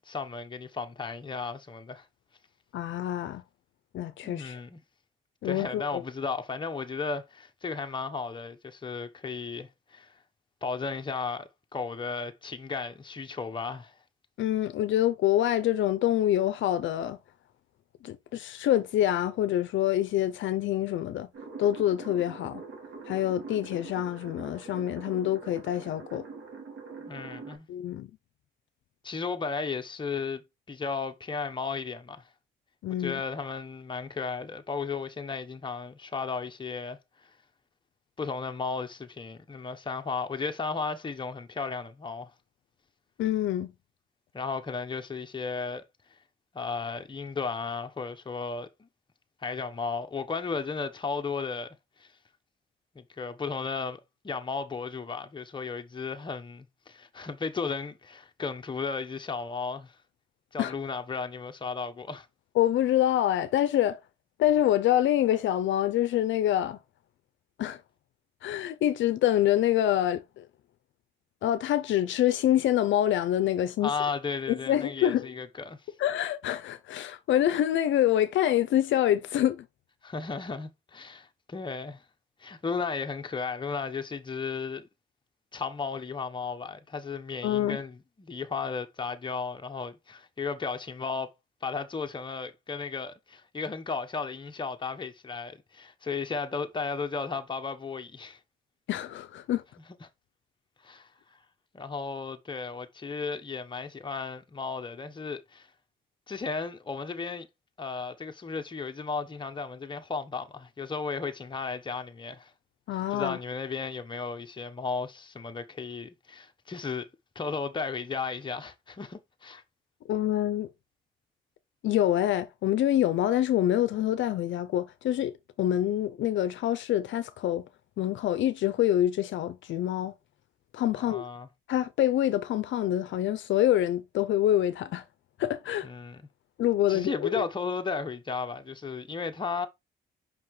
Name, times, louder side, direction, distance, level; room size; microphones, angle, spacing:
voice 1, 0.1-2.1 4.2-4.8 5.4-10.1 10.6-13.9 27.1-27.7 29.0-32.2 32.9-37.3 38.2-42.3 44.3-45.8 46.5-48.9 49.4-52.1 52.9-60.0 60.5-62.3 73.8-75.8 80.0-82.0 82.4-84.8 85.5-91.3 91.6-98.4 100.0-100.1 100.8-101.4 101.7-105.7 106.3-107.5 107.8-112.5 112.9-117.1 117.3-119.6 130.9-131.5 135.8-136.2 136.9-139.7, left 4 dB, 25° left, 1.0 m, -35 dB
voice 2, 2.7-3.4 3.9-4.6 5.4-6.0 14.4-17.2 18.0-21.3 21.6-22.6 23.1-26.2 27.7-28.1 32.8-33.2 43.2-43.7 60.6-60.7 62.6-64.0 64.4-66.8 67.6-67.8 68.4-70.4 71.4-73.9 74.5-75.3 76.0-79.7 87.4-87.8 98.9-99.6 112.9-113.4 120.1-120.7 121.8-127.6 128.0-130.1 130.7-131.2 131.7-135.0 135.4-135.9 136.6-137.4, left 12 dB, 70° left, 0.6 m, -26 dB
sound 1, 21.3-27.6, right 4 dB, 80° right, 2.6 m, -44 dB
5.5 x 5.5 x 3.1 m
cardioid pair, 90°, 20 cm